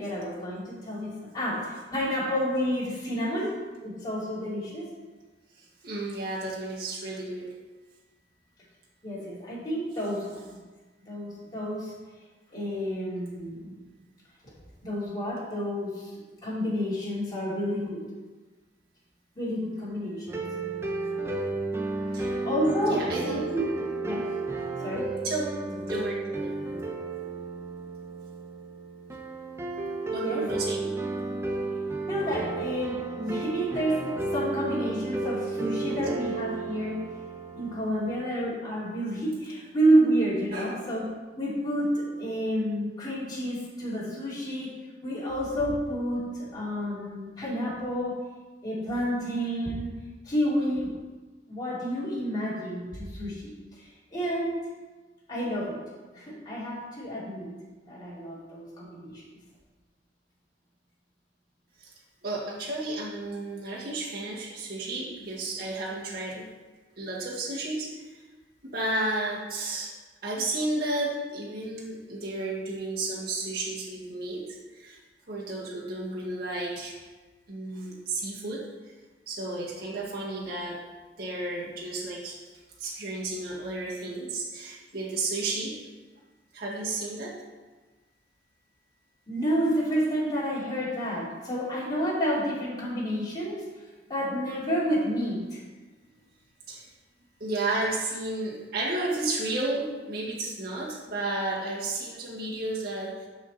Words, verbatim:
I was going to tell you some. Ah, pineapple with cinnamon. It's also delicious. Mm, yeah, that one is really good. Yes, yes. I think those, those, those, um, those what? Those combinations are really good. Really good combinations. Yeah, I Although, think yeah, sorry. till the word. What were you Yes. saying? No, that um, maybe there's some combinations of sushi that we have here in Colombia that are really, really weird, you know. So we put um, cream cheese to the sushi. We also put um, pineapple, a plantain, kiwi. What do you imagine to sushi? And I love it. I have to admit that I love those combinations. Well, actually, I'm not a huge fan of sushi because I haven't tried lots of sushis, but I've seen that even they're doing some sushis with meat for those who don't really like mm, seafood. So it's kind of funny that they're just like experiencing other things with the sushi. Have you seen that? No, it's the first time that I heard that. So I know about different combinations, but never with meat. Yeah, I've seen. I don't know if it's real. Maybe it's not, but I've seen some videos that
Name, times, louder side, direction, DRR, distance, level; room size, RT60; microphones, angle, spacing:
voice 1, 0.0-3.6 3.8-4.9 9.0-10.5 11.1-11.9 12.5-13.8 14.8-16.1 16.4-18.0 19.3-20.4 22.2-23.6 24.0-24.2 24.8-25.1 30.2-30.4 32.1-37.0 37.5-41.1 41.4-44.7 45.0-48.1 48.6-49.9 50.2-50.9 51.5-54.6 55.3-55.8 56.1-57.5 57.9-59.2 89.3-93.6 94.1-95.6, equal, 25° left, -8 dB, 3.1 m, -29 dB
voice 2, 5.6-7.5 20.9-21.0 22.1-22.5 22.9-23.5 25.2-25.4 25.9-26.5 30.1-30.9 40.5-40.8 61.8-61.9 62.2-66.5 67.0-68.2 68.6-69.9 70.2-75.0 75.3-77.0 77.5-78.7 79.3-80.8 81.2-82.4 82.8-85.8 86.5-87.3 96.7-96.9 97.4-103.3, right 2 dB, 60° right, -5 dB, 2.0 m, -32 dB
sound 1, 20.3-38.3, right 3 dB, 15° right, 0.8 m, -33 dB
12.0 x 5.1 x 4.4 m, 1.3 s
head